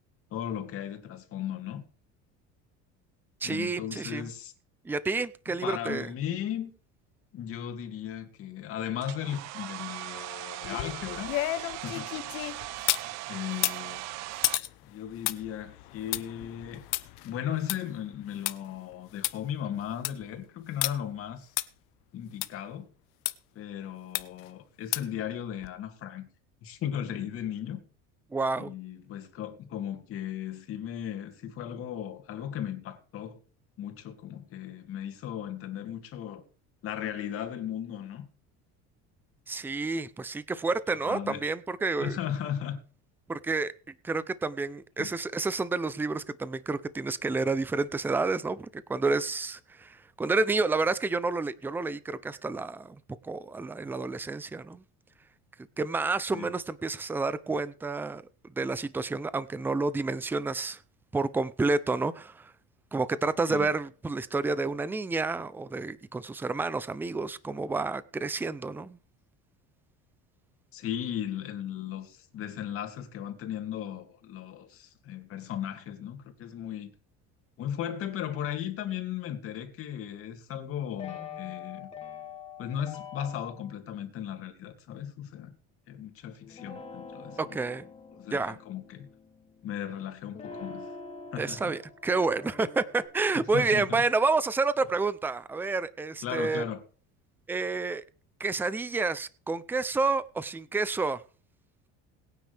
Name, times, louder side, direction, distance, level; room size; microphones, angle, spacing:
voice 1, 0.3-1.8 3.4-4.5 5.6-6.7 7.3-11.3 11.8-12.4 13.3-14.1 14.8-16.8 17.2-21.5 22.1-22.9 23.5-26.3 26.6-27.8 28.6-33.4 33.8-36.4 36.8-38.3 41.1-41.4 42.0-42.8 45.0-45.1 56.3-56.5 63.5-63.7 70.7-76.9 77.6-81.9 82.6-85.5 85.9-87.4 88.1-89.1 89.6-90.9 91.3-91.7 93.5-94.0 96.2-96.8, left 10 dB, 45° left, 2.6 m, -36 dB
voice 2, 3.4-4.3 4.8-6.1 28.3-28.7 39.5-42.2 43.3-43.7 44.0-53.0 53.2-54.8 55.8-58.2 58.6-60.8 61.1-62.5 62.9-69.0 87.4-87.9 88.3-88.6 91.4-96.7 97.5-98.0 98.4-101.2, right 3 dB, 5° right, 0.5 m, -29 dB
Domestic sounds home sounds, 9.0-14.6, right 17 dB, 55° right, 0.6 m, -39 dB
sound 1, 10.6-13.1 13.5-18.5 18.9-19.0 19.2-19.3 19.8-20.2 20.8-20.9 21.6-21.7 22.4-22.5 23.2-23.3 24.1-24.5 24.9-25.2 25.6-25.7, left 19 dB, 85° left, 1.0 m, -32 dB
sound 2, 81.0-83.7 86.4-89.9 90.3-93.1, left 5 dB, 20° left, 2.2 m, -45 dB
21.5 x 9.5 x 3.5 m
cardioid pair, 160°, 31 cm